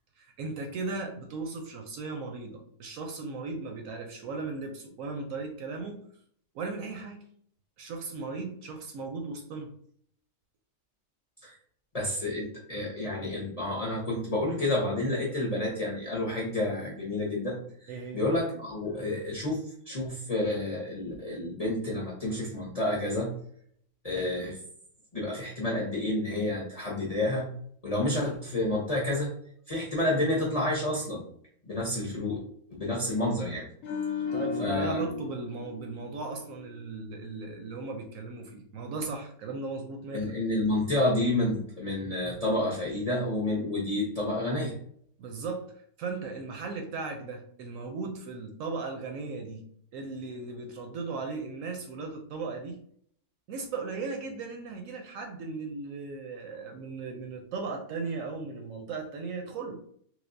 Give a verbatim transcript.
انت كده بتوصف شخصية مريضة. الشخص المريض ما بيتعرفش ولا من لبسه ولا من طريقة كلامه ولا من اي حاجة. الشخص المريض شخص موجود وسطنا. بس ات- يعني ال- ما انا كنت بقول كده، وبعدين لقيت البنات يعني قالوا حاجه جميله جدا. ايه هي؟ بيقول لك أو آه، شوف شوف آه، ال- البنت لما بتمشي في منطقه كذا، آه، بيبقى في احتمال قد ايه ان هي حد يضايقها، ولو مشت في منطقه كذا في احتمال قد ايه ان هي تطلع عايشه اصلا بنفس الفلوس، بنفس المنظر يعني. طيب وده ايه علاقته بالمو... بالموضوع اصلا ال- ال- اللي هما بيتكلموا فيه؟ ما هو ده صح، الكلام ده مظبوط ان مية في المية. ان المنطقه دي من من آه، طبقه فقيره، ومن ودي طبقه غنيه. بالظبط. فانت المحل بتاعك ده الموجود في الطبقة الغنية دي، اللي اللي بيترددوا عليه الناس ولاد الطبقة دي، نسبة قليلة جدا ان هيجيلك حد من ال... من من الطبقة التانية او من المنطقة التانية يدخله.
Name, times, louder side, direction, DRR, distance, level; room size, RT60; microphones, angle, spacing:
voice 1, 0.2-6.0 6.5-7.3 7.8-9.7 17.9-18.2 34.3-40.3 45.2-45.7 46.0-49.6 49.9-52.8 53.5-59.8, right 4 dB, 70° right, 3 dB, 0.9 m, -37 dB
voice 2, 11.9-23.3 24.0-24.6 25.1-27.5 27.8-29.3 29.7-31.2 31.6-32.4 32.7-33.7 34.6-35.0 40.1-44.7, left 1 dB, 35° left, -4 dB, 0.6 m, -29 dB
sound 1, 33.8-37.1 37.4-37.6, left 6 dB, 70° left, 0.9 m, -36 dB
3.2 x 2.9 x 2.6 m, 0.64 s
omnidirectional pair, 1.6 m